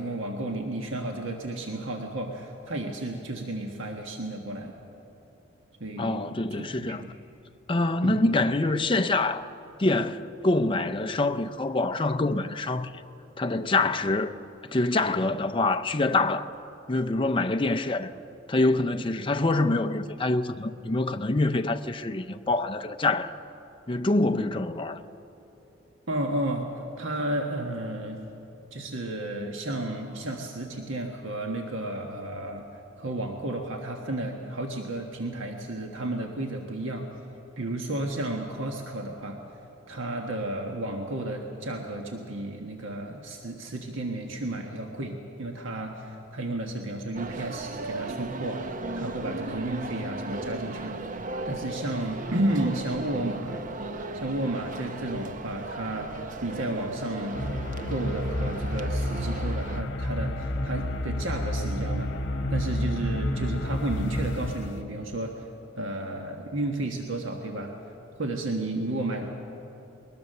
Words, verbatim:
因为网购你你选好这个这个型号之后，它也是就是给你发一个新的过来，所以哦，对对，是这样的。呃，那你感觉就是线下店购买的商品和网上购买的商品，它的价值就是价格的话，区别大不大？因为比如说买个电视啊，它有可能其实他说是没有运费，它有可能有没有可能运费它其实已经包含到这个价格上？因为中国不就这么玩的？嗯嗯，它呃就是像像实体店和那个呃和网购的话，它分了好几个平台，是他们的规则不一样。比如说像 Costco 的话，它的网购的价格就比那个实实体店里面去买要贵，因为它它用的是比方说 U P S 给它送货，它会把这个运费啊什么加进去。但是像像沃尔玛，像沃尔玛这这种的话，它你在网上购的和这个实际购的，它它的它的价格是一样的，但是就是就是它会明确的告诉你，比方说呃运费是多少，对吧？或者是你如果买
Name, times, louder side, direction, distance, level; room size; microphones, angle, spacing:
voice 1, 0.0-4.7 5.8-7.1 8.0-8.3 26.1-26.7 27.0-28.2 28.7-32.7 33.0-37.1 37.6-39.4 39.9-51.0 51.4-53.6 54.1-57.4 57.9-62.1 62.5-65.3 65.8-67.7 68.2-69.3, right 1 dB, 75° right, 1.5 m, -32 dB
voice 2, 6.0-7.0 7.7-9.5 9.8-12.9 13.4-14.4 14.6-16.5 16.9-18.1 18.5-23.3 23.9-25.0, left 2 dB, 25° left, 0.6 m, -25 dB
sound 1, 47.1-59.8, right 2 dB, 40° right, 0.7 m, -36 dB
sound 2, 57.3-64.8, left 1 dB, 60° left, 1.4 m, -30 dB
21.0 x 20.5 x 6.7 m
head